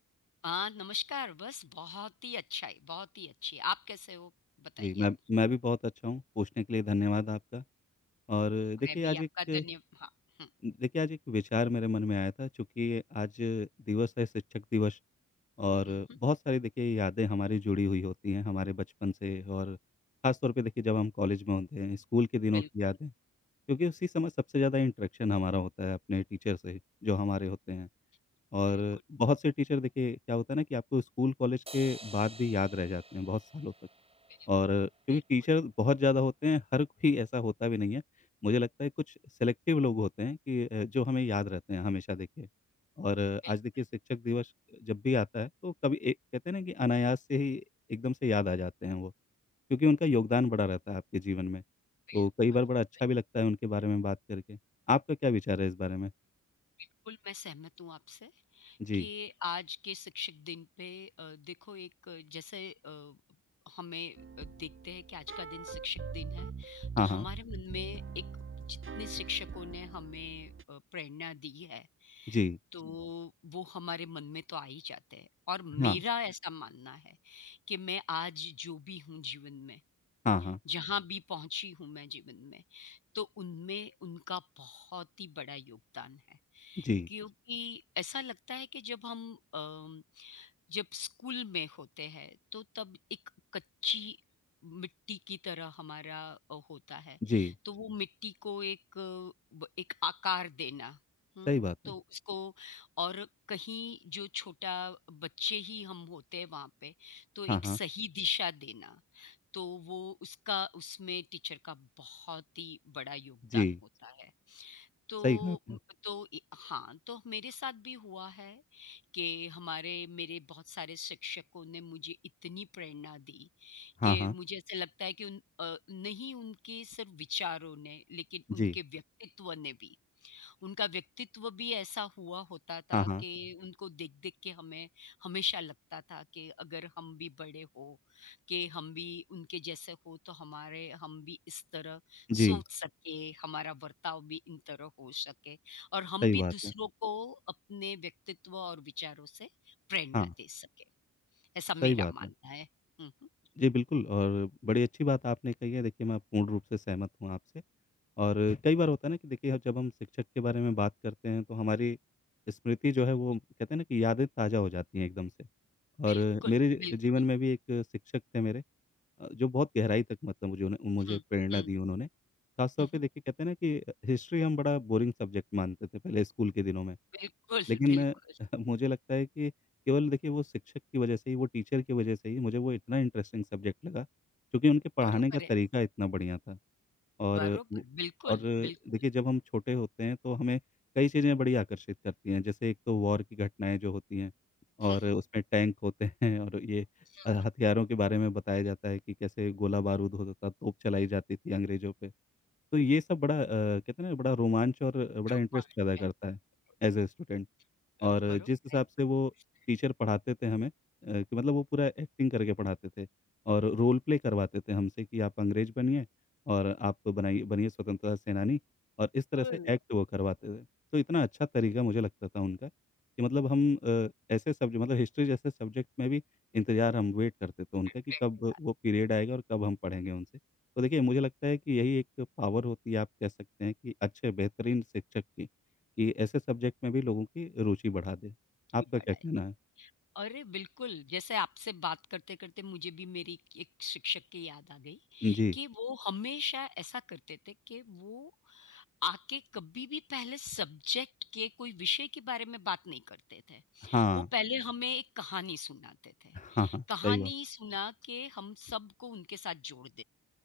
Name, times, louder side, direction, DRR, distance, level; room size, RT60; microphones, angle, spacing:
voice 1, 0.4-4.3 4.6-5.1 8.8-10.1 10.4-10.5 15.9-16.0 22.5-22.7 28.7-28.8 35.1-35.2 43.4-43.5 52.1-52.2 57.1-63.2 63.7-68.3 68.7-72.4 72.7-79.8 80.7-93.2 93.5-94.2 94.6-101.0 101.4-101.6 101.9-113.7 114.0-122.2 122.4-130.0 130.2-150.7 151.6-152.7 153.0-153.3 166.1-167.2 171.1-171.2 171.5-171.7 172.8-173.0 177.1-178.0 185.0-185.5 187.3-189.0 194.8-195.0 197.1-197.3 205.3-205.7 206.0-206.1 208.0-208.8 219.4-219.7 227.9-228.2 238.9-239.0 239.8-260.0, left 7 dB, 65° left, 3.6 m, -40 dB
voice 2, 4.8-7.6 8.3-9.6 10.6-12.5 12.8-14.3 14.7-15.0 15.6-19.8 20.2-23.1 23.7-27.9 28.5-33.7 34.5-38.0 38.4-38.9 39.4-42.5 43.0-43.8 44.1-44.5 44.8-46.1 46.5-47.6 47.9-49.1 49.7-51.6 52.1-54.6 54.9-56.1 58.8-59.1 67.0-67.3 72.3-72.6 75.8-76.0 80.2-80.6 86.8-87.1 97.2-97.5 101.5-101.9 107.5-107.8 113.5-113.8 115.2-115.8 124.0-124.3 128.6-128.7 132.9-133.2 142.3-142.6 146.2-146.5 150.1-150.3 151.8-152.1 153.6-157.4 158.2-159.9 160.4-162.0 162.5-163.4 163.7-165.3 166.0-167.9 168.3-168.6 169.2-172.1 172.6-173.1 173.4-175.8 176.0-177.0 177.8-178.1 178.5-179.5 179.9-180.5 180.9-184.1 184.5-186.6 187.2-187.8 188.3-190.6 191.0-194.3 194.8-196.8 197.2-202.1 202.7-206.4 206.8-207.4 208.0-209.3 209.7-210.7 211.0-213.1 213.5-216.1 216.5-218.6 219.0-220.6 220.9-222.1 222.3-222.7 223.2-226.2 226.5-230.2 230.8-233.3 233.6-234.8 235.4-235.5 236.0-238.3 238.7-239.5 245.2-245.5 253.8-254.3 256.3-257.3, left 4 dB, 20° left, 0.8 m, -30 dB
sound 1, 31.7-35.0, right 2 dB, 15° right, 3.8 m, -50 dB
sound 2, 64.2-70.6, right 5 dB, 35° right, 1.3 m, -43 dB
open air
cardioid pair, 95°, 33 cm